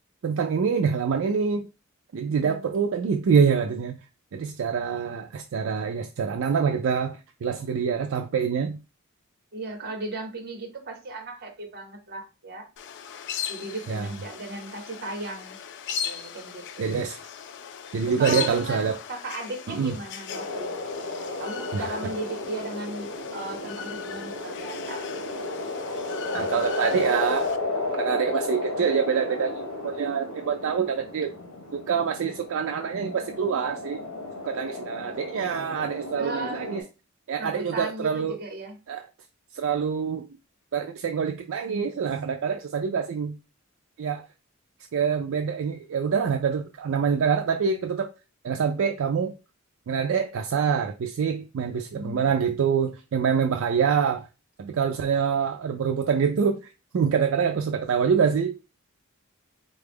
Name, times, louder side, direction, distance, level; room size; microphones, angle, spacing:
voice 1, 0.2-1.7 2.1-4.0 4.3-8.8 13.9-14.1 16.8-17.2 17.9-18.9 19.7-19.9 21.7-21.8 26.3-27.5 28.0-29.5 29.8-31.3 31.7-34.0 34.4-36.8 37.3-38.4 38.9-39.0 39.5-40.3 40.7-43.4 44.0-44.2 44.9-48.1 48.4-49.3 49.9-54.3 54.6-56.6 56.9-58.5, right 6 dB, 65° right, 0.4 m, -25 dB
voice 2, 2.2-2.9 9.5-12.7 13.5-15.6 16.0-16.9 18.1-20.7 21.4-25.4 36.2-36.6 37.4-38.8 51.9-52.5, right 2 dB, 50° right, 0.9 m, -36 dB
sound 1, 12.8-27.6, left 8 dB, 55° left, 0.4 m, -38 dB
sound 2, 20.3-36.8, left 2 dB, 85° left, 1.3 m, -33 dB
4.0 x 2.3 x 3.4 m
head